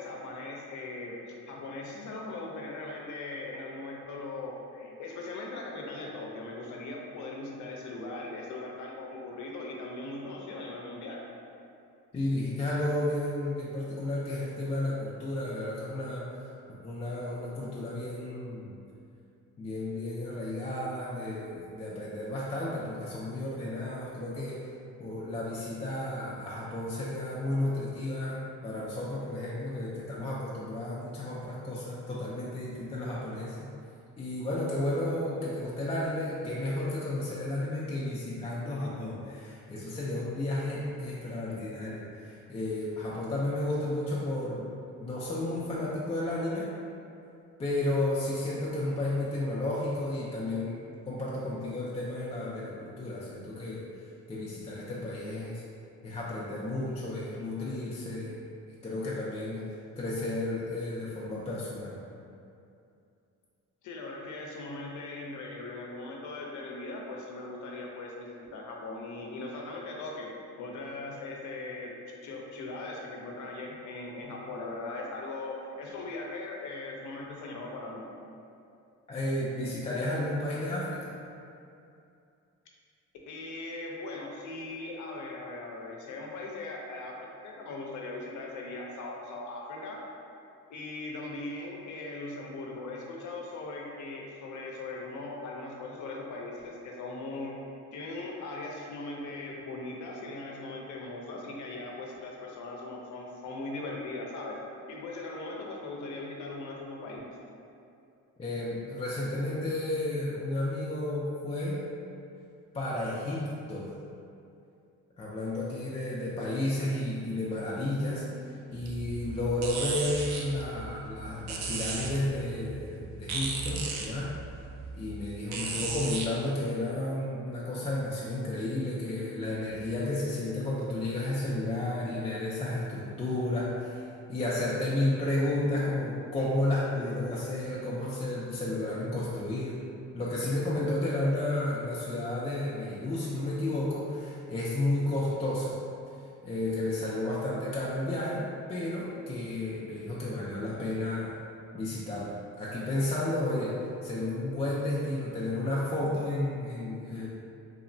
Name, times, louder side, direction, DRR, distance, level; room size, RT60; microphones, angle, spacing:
voice 1, 0.0-11.2 63.8-70.3 70.6-71.9 72.2-78.0 83.3-90.0 90.7-97.6 97.9-104.6 104.9-107.4, left 2 dB, 75° left, -1 dB, 0.5 m, -39 dB
voice 2, 12.1-18.7 19.6-24.6 25.0-33.7 34.2-44.7 45.0-46.7 47.6-50.8 51.1-53.9 54.3-55.6 56.0-58.4 58.8-62.0 79.1-81.1 108.4-111.9 112.7-113.9 115.2-124.3 124.9-134.0 134.3-139.8 140.1-145.7 146.4-151.3 151.7-153.7 154.0-157.3, left 1 dB, 20° left, -6 dB, 0.3 m, -32 dB
sound 1, 118.7-126.3, right 4 dB, 65° right, 0.4 m, -36 dB
3.0 x 2.0 x 2.5 m, 2.6 s
cardioid pair, 90°, 30 cm